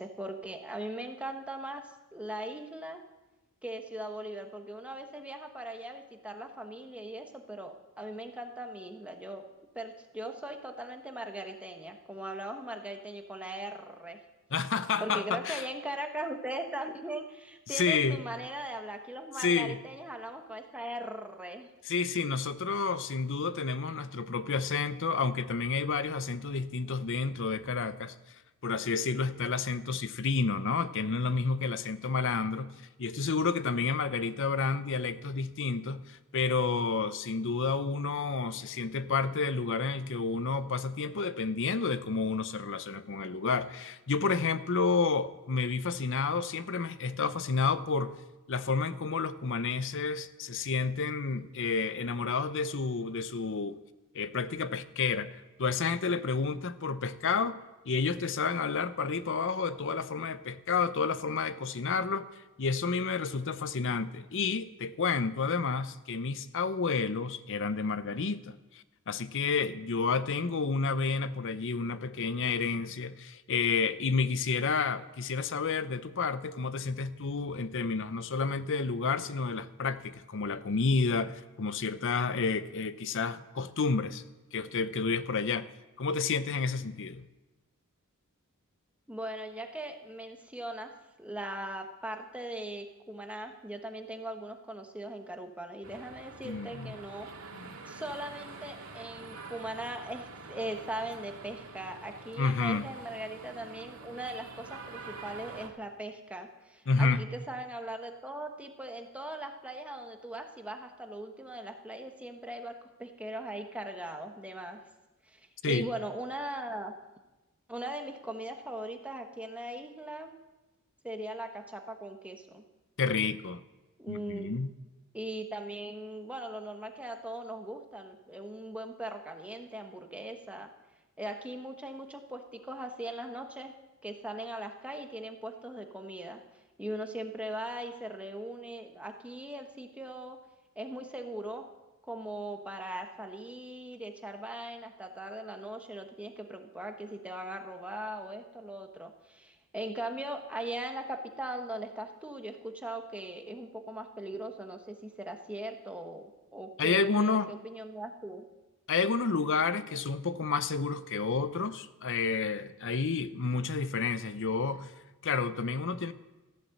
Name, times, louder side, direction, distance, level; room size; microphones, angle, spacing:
voice 1, 0.0-1.8 2.1-3.0 3.6-9.4 9.7-14.2 15.0-21.7 89.1-90.9 91.2-97.3 97.9-112.7 113.0-114.8 115.2-116.9 117.7-120.3 121.0-122.6 124.0-124.5 125.1-130.7 131.2-133.7 134.0-140.4 140.8-141.7 142.1-158.5, right 1 dB, 5° right, 1.1 m, -40 dB
voice 2, 14.5-15.6 17.7-18.2 19.4-19.8 21.9-28.1 28.6-32.7 33.0-48.2 48.5-53.8 54.1-57.6 57.9-62.3 62.6-84.2 84.5-85.7 86.0-87.3 96.4-96.9 97.5-97.7 102.4-102.9 106.9-107.2 115.6-115.9 123.0-123.6 124.1-124.7 156.8-157.5 158.9-164.9 165.2-166.1, left 4 dB, 60° left, 0.7 m, -30 dB
sound 1, 95.8-105.7, right 3 dB, 80° right, 2.0 m, -46 dB
14.5 x 11.5 x 7.7 m
head